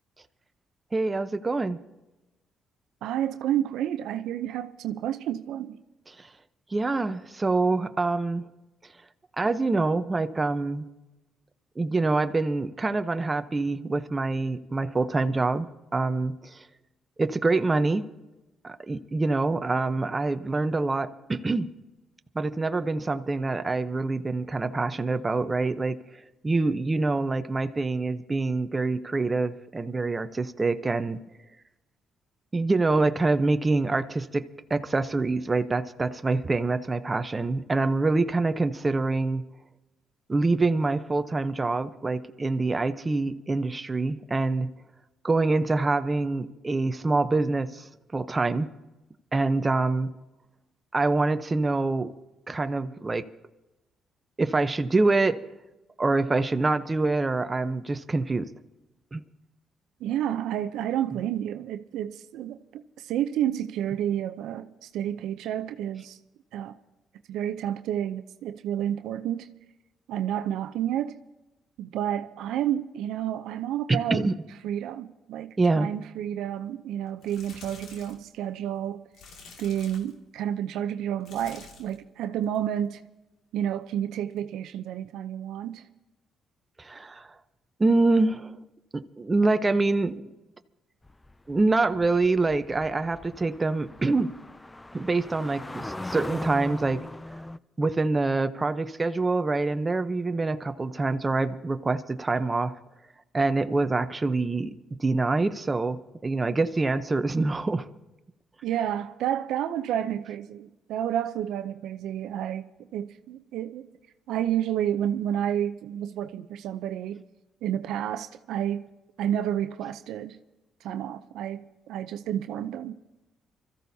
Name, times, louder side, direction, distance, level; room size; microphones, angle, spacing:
voice 1, 0.9-1.8 6.2-6.3 6.7-8.4 9.4-10.8 11.8-16.7 17.2-18.1 18.6-21.8 22.3-26.0 26.4-31.2 32.5-39.4 40.3-44.7 45.2-48.7 49.3-50.1 50.9-52.1 52.5-53.3 54.4-55.4 56.0-58.5 59.1-59.2 73.9-74.3 75.6-75.9 86.8-87.3 87.8-88.5 88.9-90.3 91.5-94.4 94.9-97.0 97.8-102.7 103.3-107.9, right 3 dB, 25° right, 0.8 m, -25 dB
voice 2, 3.0-5.8 60.0-66.2 66.5-66.8 67.3-69.5 70.1-71.2 71.8-74.3 74.6-79.0 79.6-83.1 83.5-85.8 108.6-113.9 114.3-117.2 117.6-118.9 119.2-120.4 120.8-122.9, right 10 dB, 85° right, 0.6 m, -30 dB
sound 1, 77.1-78.3 79.1-80.2 81.2-82.0 82.4-82.8 84.3-84.4, left 4 dB, 80° left, 2.3 m, -48 dB
sound 2, 91.0-97.6, left 1 dB, 15° left, 0.4 m, -40 dB
25.5 x 14.5 x 2.8 m
cardioid pair, 90°, 0 cm